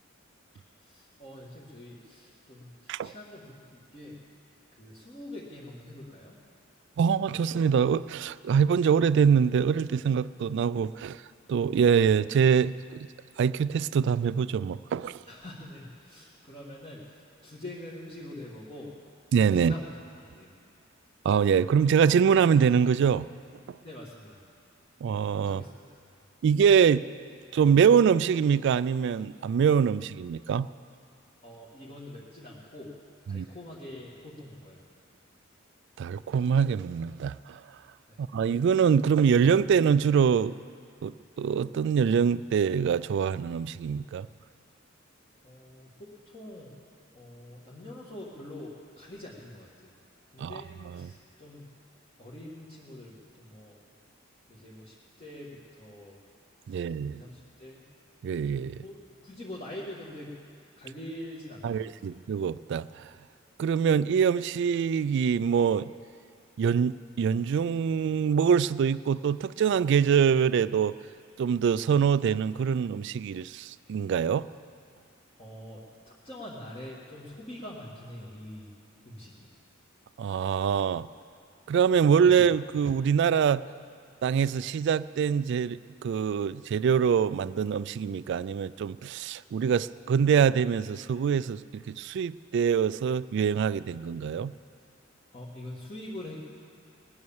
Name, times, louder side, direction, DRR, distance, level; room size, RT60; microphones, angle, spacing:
voice 1, 0.8-4.2 4.7-6.4 15.3-18.9 19.5-19.9 20.2-20.5 23.8-24.4 25.4-26.0 31.4-32.9 33.3-34.8 38.1-38.2 45.4-46.7 47.1-49.9 50.3-51.7 52.2-53.8 54.5-56.2 56.7-57.8 58.7-59.0 59.2-60.3 60.8-62.1 75.4-78.7 79.0-79.5 82.2-82.3 95.3-96.4, left 1 dB, 30° left, -6 dB, 1.7 m, -44 dB
voice 2, 7.0-11.2 11.5-13.1 13.4-15.2 19.3-19.7 21.2-23.3 23.7-23.8 25.0-25.6 26.4-27.0 27.5-30.7 33.3-33.4 36.0-37.6 38.2-40.5 41.0-44.3 50.4-50.6 50.9-51.1 56.7-57.2 58.2-58.8 61.6-63.1 63.6-65.9 66.6-71.0 71.4-74.5 80.2-81.1 81.7-83.6 84.2-94.5, right 7 dB, 60° right, 16 dB, 0.3 m, -24 dB
20.0 x 9.5 x 7.1 m, 2.3 s
head